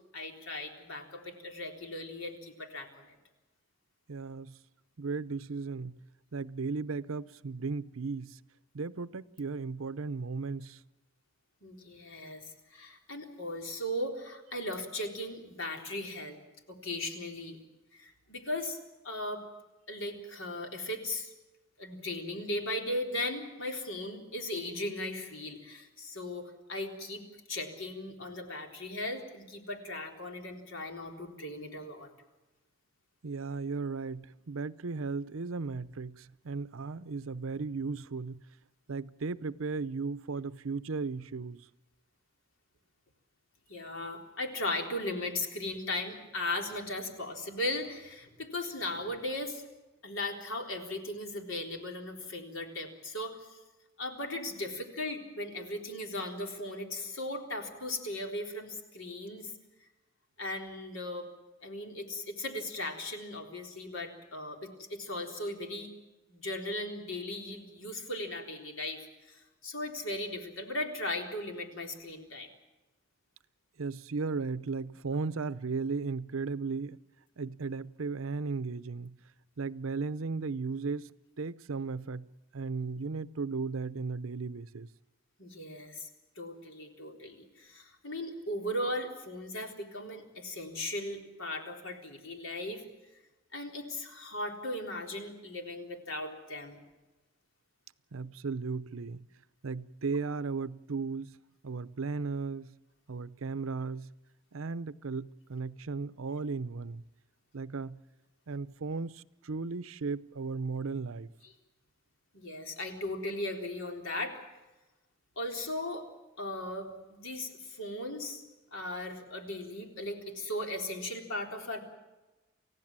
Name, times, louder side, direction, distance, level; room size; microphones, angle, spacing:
voice 1, 0.1-3.1 11.6-16.4 16.8-17.6 17.9-18.8 19.0-19.4 19.9-21.3 21.8-27.2 27.5-32.1 43.7-49.6 50.0-53.6 54.0-59.5 60.4-61.3 61.6-65.9 66.3-72.5 85.4-86.1 86.4-92.8 93.5-96.8 112.3-114.4 115.4-116.0 116.4-118.4 118.7-121.8, left 1 dB, 75° left, 3.9 m, -37 dB
voice 2, 4.1-4.6 5.0-6.0 6.3-8.4 8.7-10.8 33.2-38.4 38.9-41.6 73.8-77.0 77.4-79.2 79.6-81.1 81.4-82.3 82.5-84.9 98.1-99.3 99.6-101.4 101.6-102.7 103.1-104.1 104.5-107.0 107.5-108.0 108.5-111.3, right 4 dB, 85° right, 0.7 m, -36 dB
29.0 x 16.0 x 7.5 m
head